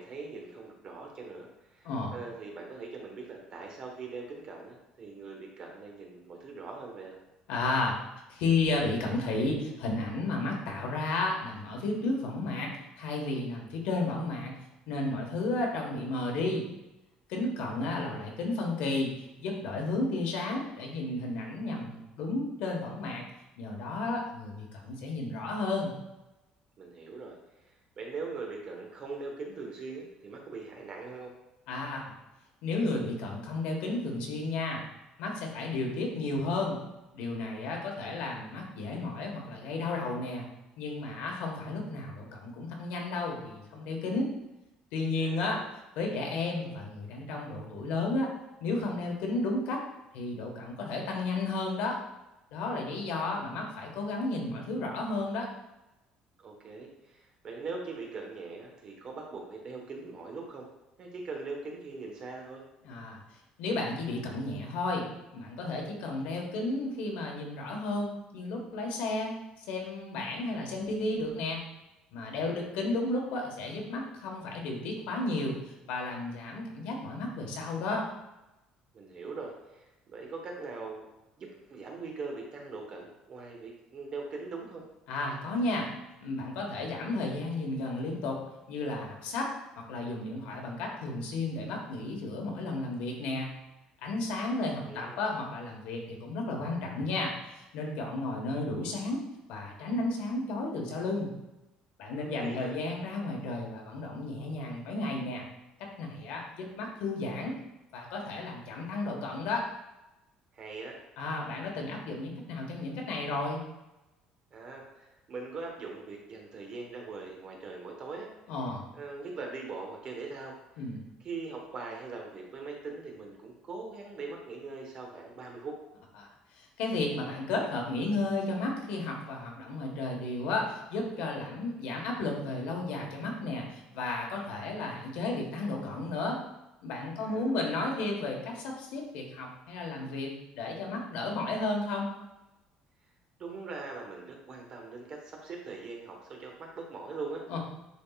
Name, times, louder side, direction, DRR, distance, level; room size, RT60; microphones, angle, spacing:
voice 1, 0.0-7.2 26.8-27.4 28.0-31.3 38.0-38.2 45.2-45.7 56.4-60.7 61.0-62.6 72.4-72.7 78.9-81.1 81.4-84.8 94.8-95.3 102.2-102.7 110.5-111.0 114.5-118.3 118.9-120.6 121.2-125.7 137.2-137.8 143.4-147.4, right 4 dB, 35° right, 1 dB, 1.3 m, -41 dB
voice 2, 7.5-7.9 8.3-12.7 13.0-14.6 14.9-16.6 17.3-19.1 19.4-23.2 23.6-25.9 31.7-32.1 32.6-34.8 35.2-36.8 37.1-40.5 40.8-44.3 44.9-45.6 45.9-48.3 48.6-49.8 50.1-52.0 52.5-55.5 62.8-63.2 63.6-65.0 65.3-69.3 69.6-71.6 72.1-75.6 75.9-78.0 85.1-85.9 86.2-88.4 88.7-89.5 89.9-93.5 94.0-99.2 99.5-101.3 102.0-105.5 106.0-107.5 107.9-109.6 111.2-113.6 118.5-118.8 120.8-121.0 126.2-126.3 126.8-136.4 136.8-142.1 147.5-147.6, left 2 dB, 80° left, 1 dB, 1.5 m, -33 dB
10.0 x 4.0 x 2.4 m, 0.98 s
cardioid pair, 160°, 2 cm